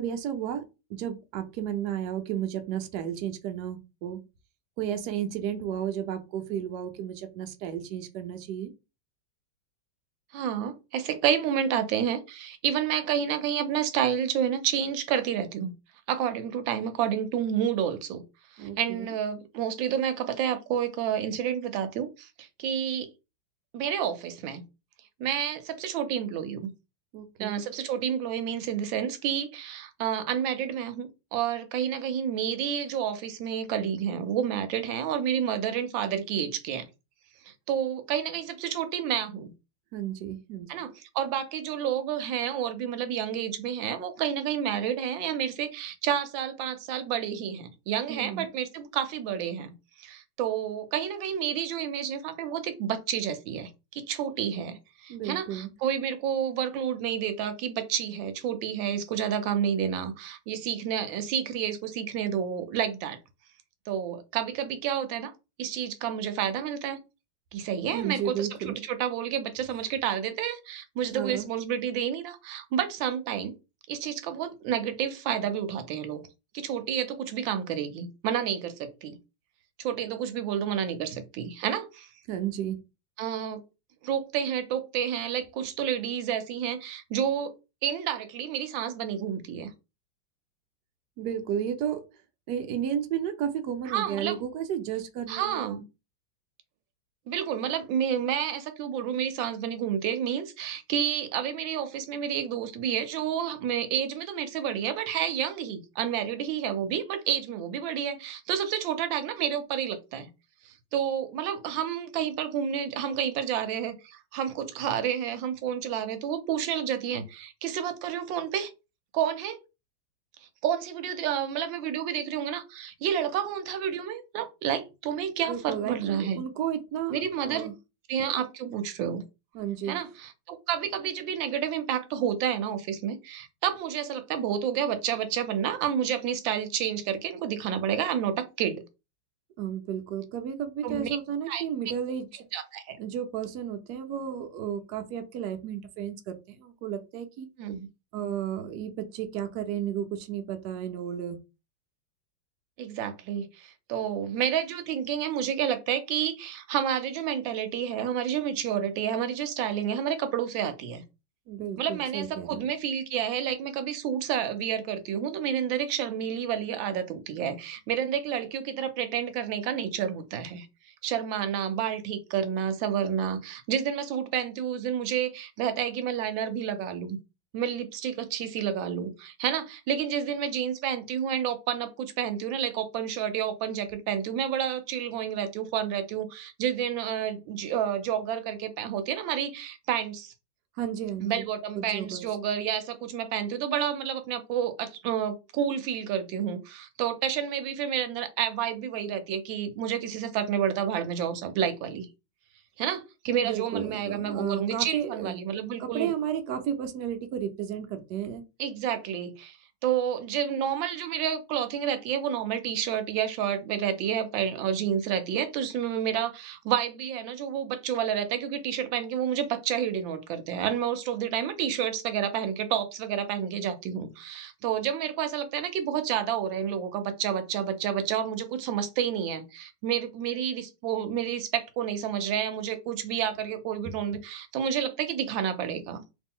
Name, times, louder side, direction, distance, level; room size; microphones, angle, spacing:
voice 1, 0.0-4.2 4.8-8.7 18.6-19.1 27.1-27.5 39.9-40.7 48.1-48.5 55.1-55.7 67.9-68.7 69.7-69.8 71.1-71.5 82.3-82.8 91.2-92.0 92.5-95.8 125.5-127.7 129.5-130.0 139.6-142.3 143.0-147.5 148.1-151.4 161.5-162.7 190.8-191.4 191.8-192.4 203.4-205.4 205.8-208.4, right 9 dB, 70° right, 1.1 m, -33 dB
voice 2, 10.3-15.7 16.1-18.2 18.5-23.1 23.7-24.6 25.2-26.7 27.4-36.9 37.4-39.5 40.7-49.7 50.0-63.2 63.9-65.3 65.6-67.0 67.5-73.5 73.9-76.2 76.5-79.2 79.8-82.1 83.2-83.6 84.0-87.6 87.8-89.7 93.9-94.4 95.3-95.8 97.3-110.3 110.6-118.7 119.1-119.6 120.6-126.4 127.1-127.7 128.1-129.2 129.8-138.8 140.8-141.2 141.5-141.6 142.5-143.0 147.6-147.9 152.8-161.0 161.8-170.7 171.0-177.2 177.5-190.3 191.2-202.1 202.8-206.1 208.6-209.6 209.8-236.0, right 9 dB, 90° right, 1.3 m, -30 dB
3.2 x 2.9 x 3.6 m
omnidirectional pair, 2.0 m